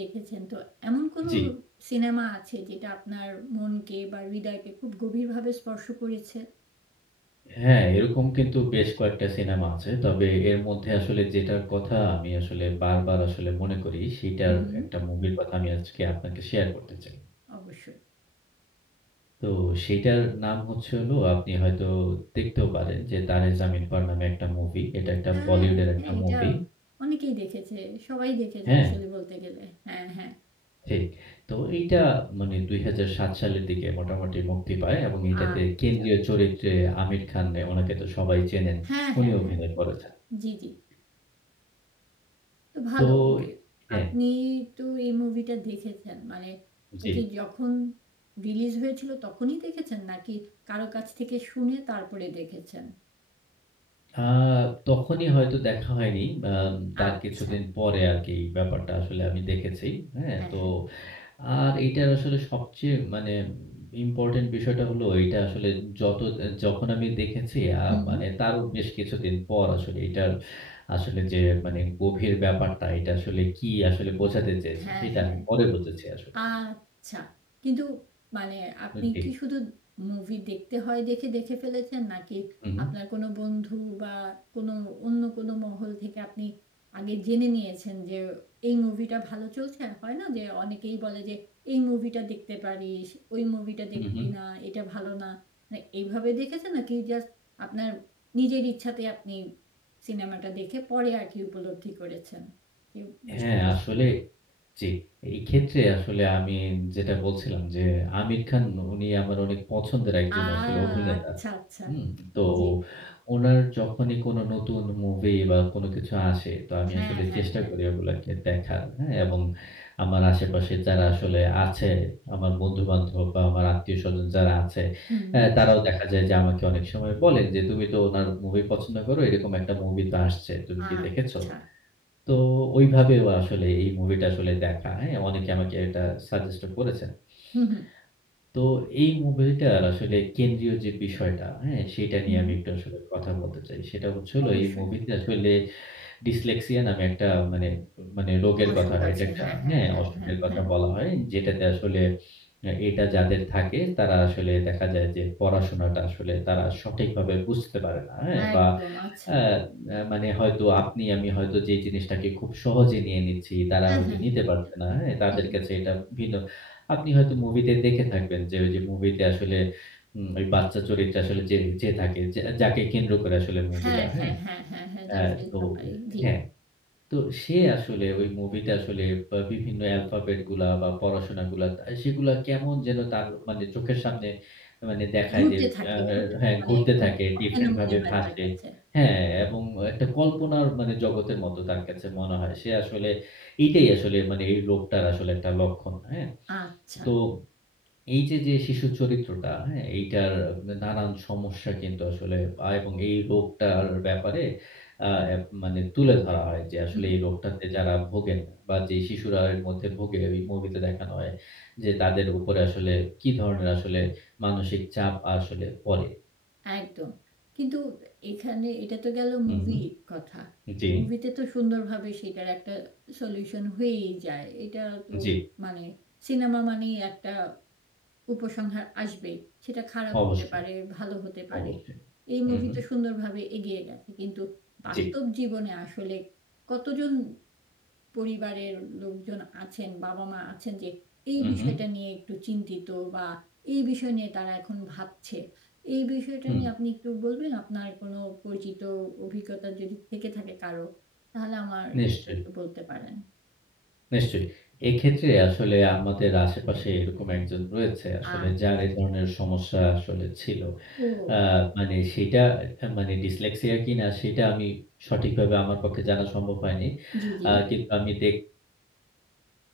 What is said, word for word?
দেখেছেন তো এমন কোনো জি। সিনেমা আছে যেটা আপনার মনকে বা হৃদয়কে খুব গভীরভাবে স্পর্শ করেছে? হ্যাঁ, এরকম কিন্তু বেশ কয়েকটা সিনেমা আছে। তবে এর মধ্যে আসলে যেটার কথা আমি আসলে বারবার আসলে মনে করি, সেটার হুম, হুম। একটা মুভির কথা আমি আজকে আপনাকে শেয়ার করতে চাই। অবশ্যই। তো সেইটার নাম হচ্ছে হলো আপনি হয়তো দেখতেও পারেন যে 'তারে জামিন পার' নামে একটা মুভি। এটা একটা হ্যাঁ, বলিউডের একটা হ্যাঁ, এটা মুভি। অনেকেই দেখেছে। সবাই দেখেছে হ্যাঁ? অ্যাকচুয়ালি বলতে গেলে। হ্যাঁ, হ্যাঁ। ঠিক। তো এইটা মানে দুই হাজার সাত সালের দিকে মোটামুটি মুক্তি পায় এবং এটাতে আচ্ছা। কেন্দ্রীয় চরিত্রে আমির খান উনাকে তো সবাই চেনেন। হ্যাঁ, উনি হ্যাঁ, হ্যাঁ। অভিনয় করেছেন। জি, জি। তো তো ভালো। হ্যাঁ, আপনি তো এই মুভিটা দেখেছেন। মানে জি। এটা যখন রিলিজ হয়েছিল তখনই দেখেছেন? নাকি কারো কাছ থেকে শুনে তারপরে দেখেছেন? আ তখনই হয়তো দেখা হয়নি। আম তার আচ্ছা। কিছুদিন পরে আরকি এই ব্যাপারটা আসলে আমি দেখেছি। হ্যাঁ? হ্যাঁ, তো হ্যাঁ। আর এইটার আসলে সবচেয়ে মানে ইম্পোর্টেন্ট বিষয়টা হলো এইটা আসলে যত এ যখন আমি দেখেছি আ হুম, হুম। মানে তারও বেশ কিছুদিন পর আসলে এটার আসলে যে মানে গভীর ব্যাপারটা এটা আসলে কি আসলে বোঝাতে চেয়েছে হ্যাঁ, সেটা আমি হ্যাঁ। পরে বুঝেছি আসলে। আচ্ছা। কিন্তু মানে আপনি জি। কি শুধু মুভি দেখতে হয় দেখে, দেখে ফেলেছেন? নাকি হু, হু। আপনার কোনো বন্ধু বা কোনো অন্য কোনো মহল থেকে আপনি আগে জেনে নিয়েছেন যে এই মুভিটা ভালো চলছে? হয় না যে অনেকেই বলে যে, "এই মুভিটা দেখতে পারিস, ওই মুভিটা হু, হু। দেখবি না, এটা ভালো না।" মানে এইভাবে দেখেছেন নাকি জাস্ট আপনার নিজের ইচ্ছাতে আপনি সিনেমাটা দেখে পরে আরকি উপলব্ধি করেছেন? এই হ্যাঁ, বিষয়টা যদি আসলে জি। এই ক্ষেত্রে আসলে আমি যেটা বলছিলাম যে আমির খান উনি আমার অনেক পছন্দের আ একজন আসলে অভিনেতা। আচ্ছা, আচ্ছা। হুম? তো জি। উনার যখনই কোনো নতুন মুভি বা কোনো কিছু আসে তো আমি হ্যাঁ, আসলে হ্যাঁ, চেষ্টা হ্যাঁ। করি ওগুলাকে দেখার। হ্যাঁ? এবং আমার আশেপাশে যারা আসলে আছে, আমার বন্ধু-বান্ধব বা আমার আত্মীয়স্বজন যারা আছে, হুম। অ্যা তারাও দেখা যায় যে আমাকে অনেক সময় বলেন যে, "তুমি তো উনার মুভি পছন্দ করো, এরকম একটা মুভি তো আসছে। তুমি কি দেখেছ?" আচ্ছা। তো ওইভাবেও আসলে এই মুভিটা আসলে দেখা, হ্যাঁ? অনেকে আমাকে এটা সাজেস্ট ও করেছেন। হুম, হুম, তো এই মুভিটার আসলে কেন্দ্রীয় যে বিষয়টা, হ্যাঁ? সেটা নিয়ে হুম। আমি একটু আসলে কথা বলতে চাই। সেটা হচ্ছে হলো এই অবশ্যই। মুভিতে আসলে ডিসলেক্সিয়া নামে একটা মানে মানে রোগের কথা, অসুখ এটা আছে। একটা হ্যাঁ, হ্যাঁ, হ্যাঁ, হ্যাঁ, হ্যাঁ, অসুখের কথা হ্যাঁ। বলা হয়। যেটাতে আসলে অ্যা এটা যাদের থাকে তারা আসলে দেখা যায় যে পড়াশোনাটা আসলে তারা সঠিকভাবে বুঝতে পারে না, হ্যাঁ? বা একদম আচ্ছা। অ্যা অ্যা মানে হয়তো আপনি আমি হয়তো যে জিনিসটাকে খুব সহজে নিয়ে নিচ্ছি, তারা হ্যাঁ, হয়তো হ্যাঁ, নিতে হ্যাঁ। পারছে না, হ্যাঁ? তাদের হুম। কাছে এটা ভিন্ন। আপনি হয়তো মুভিতে দেখে থাকবেন যে ওই যে মুভিতে আসলে উম ওই বাচ্চা চরিত্রে আসলে যে যে থাকে, যা যাকে কেন্দ্র করে আসলে মুভিটা, হ্যাঁ, হ্যাঁ? হ্যাঁ, হ্যাঁ, হ্যাঁ, হ্যাঁ। অ্যা জাফর তো ইকবাল। জি। হ্যাঁ। তো সে আসলে ওই মুভিতে আসলে বা বিভিন্ন অ্যালফাবেট গুলা বা পড়াশোনাগুলা তা সেগুলা কেমন যেন তার মানে চোখের সামনে মানে দেখায় যে ঘুরতে আ থাকে। ঘুরতে হ্যাঁ, মানে ঘুরতে খুব থাকে, অচেনা ডিফারেন্ট মনে ভাবে হয় তার ভাসে। কাছে। হ্যাঁ, এবং একটা কল্পনার মানে জগতের মতো তার কাছে মনে হয়। সে আসলে এইটাই আসলে মানে এই রোগটার আসলে একটা লক্ষণ। হ্যাঁ? আচ্ছা। তো এই যে, যে শিশু চরিত্রটা, হ্যাঁ? এইটার নানান সমস্যা কিন্তু আসলে আ এবং এই রোগটার ব্যাপারে আ এব মানে তুলে ধরা হয় যে আসলে হুম। এই রোগটাতে যারা ভোগেন বা যে শিশুরা এর মধ্যে ভোগে ওই মুভিতে দেখানো হয় যে তাদের উপরে আসলে কি ধরনের আসলে মানসিক চাপ আসলে পড়ে। একদম। কিন্তু এখানে এটা তো গেল হুম, হুম। মুভির কথা। জি, মুভিতে তো সুন্দরভাবে সেটার একটা সলিউশন হয়েই যায়। এটা তো জি, মানে সিনেমা মানেই একটা উপসংহার আসবেই। সেটা খারাপ হতে অবশ্যই, পারে, ভালো হতে পারে। অবশ্যই। এই হুম, মুভি হুম। তো সুন্দরভাবে এগিয়ে গেছে। কিন্তু জি, বাস্তব জীবনে আসলে কতজন পরিবারের লোকজন আছেন, বাবা-মা আছেন যে এই হুম, হুম, বিষয়টা নিয়ে একটু চিন্তিত বা এই বিষয় নিয়ে তারা এখন ভাবছে। এই বিষয়টা হুম। নিয়ে আপনি একটু বলবেন? আপনার কোনো পরিচিত অভিজ্ঞতা যদি থেকে থাকে কারো, তাহলে আমাকে নিশ্চয়ই। একটু বলতে পারেন। নিশ্চয়ই। এক্ষেত্রে আসলে আমাদের আশেপাশে এরকম একজন রয়েছে আসলে যার এ আচ্ছা। ধরনের সমস্যা আসলে ছিল। আ ও মানে সেটা আ মানে ডিসলেক্সিয়া কিনা সেটা আমি সঠিকভাবে আমার পক্ষে জানা সম্ভব হয়নি। জি, জি। আ কিন্তু আমি দেখ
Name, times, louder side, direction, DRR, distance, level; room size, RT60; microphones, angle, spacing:
voice 1, 0.0-1.6 1.9-6.5 14.5-14.9 17.5-18.0 25.3-26.6 27.0-30.3 35.3-35.6 36.0-36.1 38.9-39.6 40.3-40.7 42.7-43.5 43.9-46.6 47.0-47.9 48.4-52.9 57.0-57.2 57.5-57.6 60.4-60.7 67.9-68.2 74.8-75.5 76.3-76.8 77.0-77.3 77.6-78.0 78.3-82.5 82.8-86.5 86.9-91.4 91.6-95.4 95.7-97.2 97.6-98.0 98.3-99.5 100.0-102.5 102.9-104.1 110.3-111.9 112.5-112.8 116.9-117.8 125.1-125.5 130.8-131.1 131.5-131.6 137.5-137.9 142.2-142.6 144.4-144.9 148.6-150.6 158.4-159.4 163.9-164.3 165.3-165.6 173.7-176.3 185.3-186.2 186.6-187.1 187.5-188.3 188.6-188.7 196.5-197.1 206.9-207.2 216.6-217.1 217.6-220.5 220.9-225.3 225.6-225.9 226.2-227.5 228.3-231.8 232.3-234.5 234.8-236.2 236.7-237.3 238.1-240.9 241.3-243.4 243.6-245.5 245.8-250.9 251.3-252.0 252.3-253.3 258.2-258.5 261.0-261.4 267.1-267.6, right 1 dB, 85° right, 6 dB, 2.8 m, -31 dB
voice 2, 7.5-14.6 14.9-16.7 19.4-26.6 28.7-28.9 30.8-38.8 39.2-40.1 43.0-43.4 43.9-44.1 46.9-47.2 54.1-76.2 78.9-79.0 82.6-82.9 93.9-94.3 103.3-104.2 104.8-104.9 105.2-111.3 111.9-131.0 131.3-131.4 132.3-137.1 137.4-137.5 138.5-158.7 159.3-174.3 175.1-175.9 176.2-176.4 177.1-188.5 188.9-196.3 197.0-197.4 198.1-207.3 207.6-214.1 214.4-216.1 219.5-219.8 220.7-221.0 225.1-225.4 230.1-230.4 231.5-231.7 232.5-232.8 234.9-235.1 241.4-241.7 246.5-246.6 251.9-252.4 254.1-261.0 261.3-268.3, equal, 45° left, -1 dB, 3.3 m, -25 dB
15.0 x 9.9 x 2.4 m, 0.26 s
head